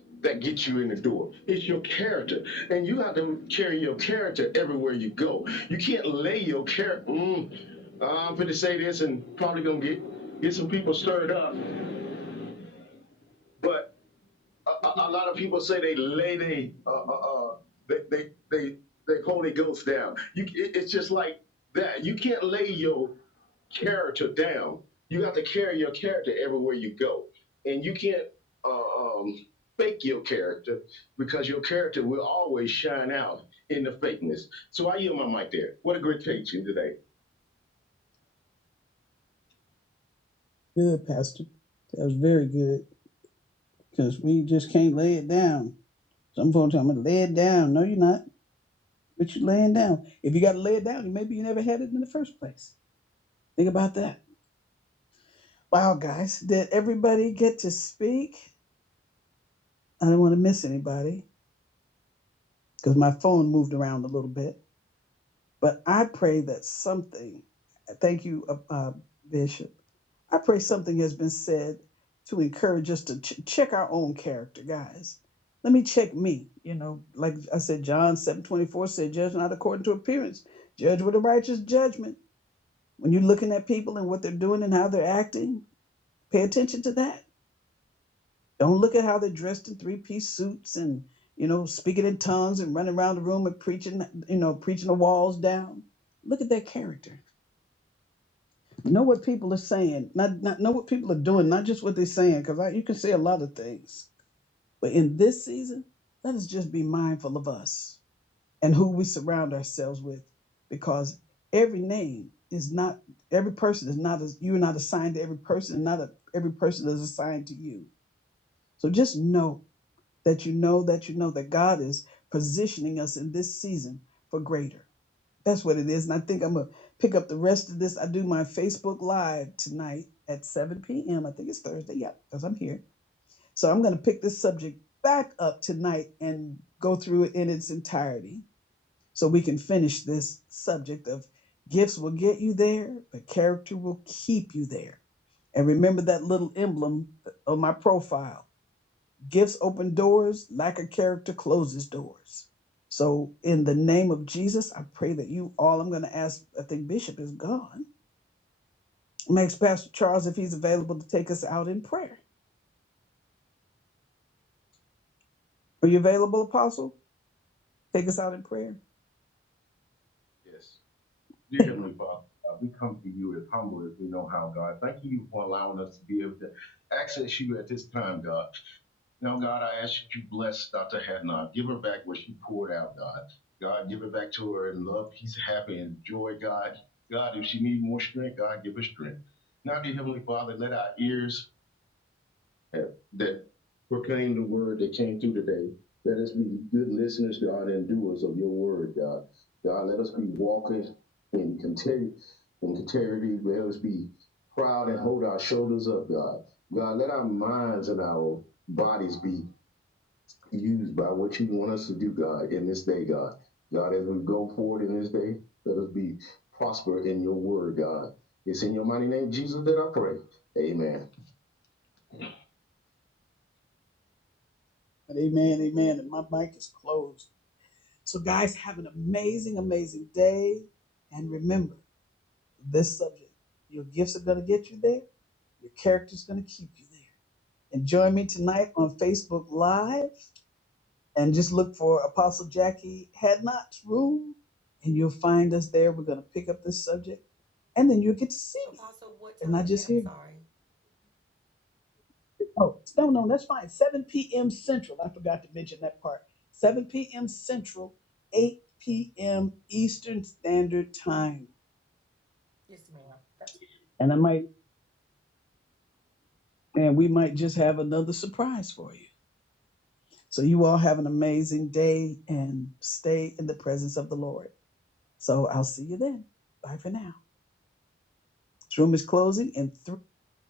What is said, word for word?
that gets you in the door. It's your character. And you have to carry your character everywhere you go. You can't lay your character. Mm, I'm going to say this and probably going to get, get some people stirred up. But a, a, a lot of people say they lay they, uh, uh, uh, they, they, they, they Holy Ghost down. You, it, it's just like that. You can't lay your character down. You have to carry your character everywhere you go. And you can't uh, um, fake your character, because your character will always shine out in the fakeness. So I yield my mic there. What a great teaching today. Good, Pastor. That was very good. Because we just can't lay it down. Some folks tell me, lay it down. No, you're not. But you're laying down. If you got to lay it down, maybe you never had it in the first place. Think about that. Wow, guys. Did everybody get to speak? I don't want to miss anybody because my phone moved around a little bit. But I pray that something, thank you, uh, uh, Bishop. I pray something has been said to encourage us to ch- check our own character, guys. Let me check me. You know, like I said, John seven twenty-four said, judge not according to appearance, judge with a righteous judgment. When you're looking at people and what they're doing and how they're acting, pay attention to that. Don't look at how they're dressed in three-piece suits and, you know, speaking in tongues and running around the room and preaching, you know, preaching the walls down. Look at their character. Know what people are saying. Not, not know what people are doing, not just what they're saying, because you can say a lot of things. But in this season, let us just be mindful of us and who we surround ourselves with, because every name is not, every person is not, as you're not assigned to every person, and not a, every person is assigned to you. So just know that you know that you know that God is positioning us in this season for greater. That's what it is. And I think I'm going to pick up the rest of this. I do my Facebook Live tonight at seven p.m. I think it's Thursday. Yeah, because I'm here. So I'm going to pick this subject back up tonight and go through it in its entirety so we can finish this subject of gifts will get you there, but character will keep you there. And remember that little emblem on my profile. Gifts open doors, lack of character closes doors. So in the name of Jesus, I pray that you all, I'm going to ask, I think Bishop is gone. I'm going to ask Pastor Charles if he's available to take us out in prayer. Are you available, Apostle? Take us out in prayer. Yes. Dear Heavenly Father, uh, we come to you as humble as we know how, God. Thank you for allowing us to be able to access you at this time, God. Now, God, I ask that you bless Doctor Hadnot. Give her back what she poured out, God. God, give it back to her in love, peace, happy, and joy, God. God, if she needs more strength, God, give her strength. Now, dear Heavenly Father, let our ears that, that proclaim the word that came through today, let us be good listeners, God, and doers of your word, God. God, let us be walkers in integrity, in integrity. Let us be proud and hold our shoulders up, God. God, let our minds and our bodies be used by what you want us to do, God, in this day, God. God, as we go forward in this day, let us be prosper in your word, God. It's in your mighty name, Jesus, that I pray. Amen. Amen, amen. And my mic is closed. So, guys, have an amazing, amazing day. And remember this subject. Your gifts are going to get you there. Your character is going to keep you there. And join me tonight on Facebook Live. And just look for Apostle Jackie Hadnot's room. And you'll find us there. We're going to pick up this subject. And then you'll get to see me. Apostle, what time? And not just here. Sorry. Oh, no, no, that's fine. seven p.m. Central. I forgot to mention that part. seven p.m. Central, eight p.m. Eastern Standard Time. Yes, ma'am. And I might, and we might just have another surprise for you. So you all have an amazing day and stay in the presence of the Lord. So I'll see you then. Bye for now. This room is closing in three.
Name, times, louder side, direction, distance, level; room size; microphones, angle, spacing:
voice 1, 0.0-13.0 13.6-13.8 14.7-17.6 17.9-18.7 19.1-21.3 21.7-23.1 23.7-24.8 25.1-27.2 27.6-28.2 28.6-29.4 29.8-33.4 33.7-36.9 170.5-170.7 171.5-172.2 172.4-178.8 179.2-183.2 183.6-186.8 187.1-189.1 189.6-191.4 192.7-193.4 193.9-195.7 196.0-199.2 199.6-200.9 201.3-202.3 202.6-204.1 204.5-206.4 206.7-208.4 208.7-209.5 210.5-213.3 213.7-215.4 215.6-218.1 218.5-220.2 220.5-221.0 222.1-222.4, left 2 dB, 60° left, 2.5 m, -29 dB
voice 2, 40.8-41.5 41.9-42.8 43.9-45.7 46.3-48.2 49.2-52.7 53.6-54.2 55.7-58.5 60.0-61.2 62.8-64.5 65.6-67.4 68.0-68.9 69.3-69.7 70.3-71.8 72.3-75.1 75.6-82.1 83.0-85.6 86.3-87.2 88.6-91.0 91.4-95.8 96.3-97.2 98.8-104.0 104.8-105.8 106.2-108.0 108.6-110.2 110.7-111.1 111.5-112.9 113.3-116.1 116.3-117.9 118.8-119.6 120.2-124.0 124.3-124.8 125.5-132.8 133.6-134.7 135.0-136.6 136.8-138.4 139.1-141.2 141.7-144.9 145.5-147.1 147.5-148.4 149.3-152.4 152.9-157.8 159.3-162.2 165.8-166.9 167.9-168.8 171.6-171.8 225.1-226.5 226.8-227.1 228.1-230.6 231.1-231.7 232.6-233.1 233.7-235.0 235.8-236.7 237.7-240.3 241.2-244.3 244.8-247.2 247.8-248.7 249.4-250.1 252.6-252.7 253.0-256.2 256.6-257.9 258.3-258.5 258.8-261.5 264.0-264.5 266.7-269.1 270.3-274.5 275.2-276.2 276.6-277.2 278.7-280.0, left 2 dB, 30° left, 0.4 m, -26 dB
voice 3, 248.8-250.4 262.7-263.5, right 1 dB, 25° right, 1.6 m, -49 dB
6.2 x 5.1 x 3.9 m
head